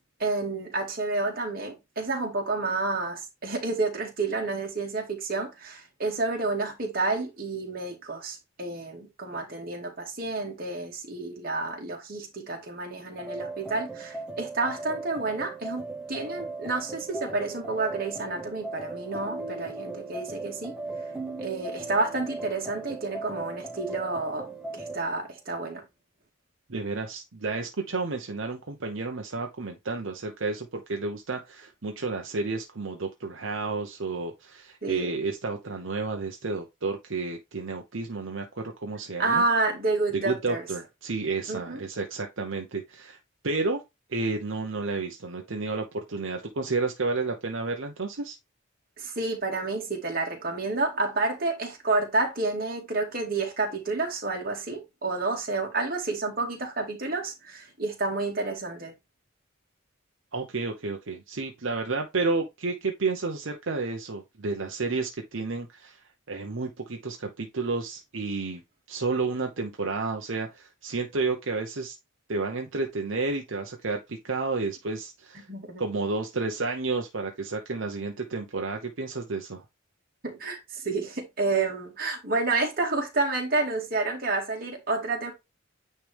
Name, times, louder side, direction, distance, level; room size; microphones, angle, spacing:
voice 1, 0.2-15.8 16.1-20.7 21.4-25.8 34.8-35.2 39.2-40.6 41.5-41.8 49.0-58.9 75.5-75.8 80.2-85.3, right 3 dB, 45° right, 2.1 m, -29 dB
sound 1, 13.2-25.1, right 2 dB, 5° right, 0.9 m, -38 dB
voice 2, 26.7-39.4 40.2-43.2 43.4-43.8 44.1-48.4 60.3-68.6 68.9-72.0 72.3-75.5 75.8-79.6, right 3 dB, 70° right, 0.9 m, -31 dB
9.3 x 3.3 x 3.4 m
head